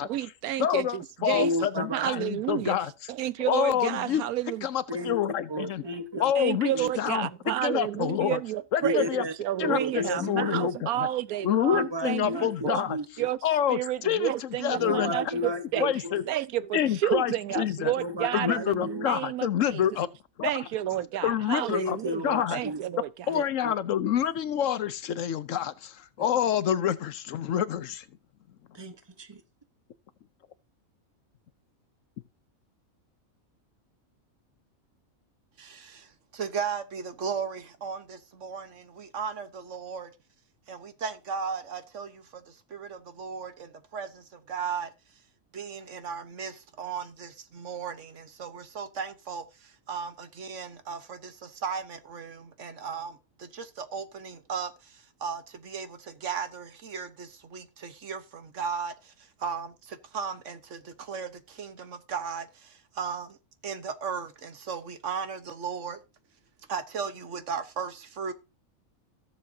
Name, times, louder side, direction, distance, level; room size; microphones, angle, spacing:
voice 1, 0.1-1.5 1.9-2.8 3.1-4.7 6.4-12.9 13.2-13.4 13.7-19.8 20.4-23.1, right 12 dB, 85° right, 1.1 m, -31 dB
voice 2, 0.6-2.9 3.5-4.2 4.6-5.8 6.2-7.3 7.6-8.4 8.7-9.3 9.6-11.1 11.4-13.0 13.4-13.8 14.0-14.3 14.6-15.2 15.8-16.2 16.7-17.9 18.3-20.1 20.4-20.5 21.2-22.6 23.3-28.0, left 10 dB, 70° left, 1.0 m, -27 dB
voice 3, 1.3-2.1 4.9-5.2 5.5-6.3 6.7-6.9 8.8-9.3 9.6-10.7 11.7-13.3 14.7-15.9 17.9-19.1 21.7-22.8 23.3-23.7 28.7-29.4, equal, 20° right, 0.9 m, -32 dB
voice 4, 35.6-40.1 40.7-44.9 45.5-63.4 63.6-66.0 66.7-68.3, right 6 dB, 60° right, 1.4 m, -36 dB
17.0 x 7.2 x 2.7 m
omnidirectional pair, 1.5 m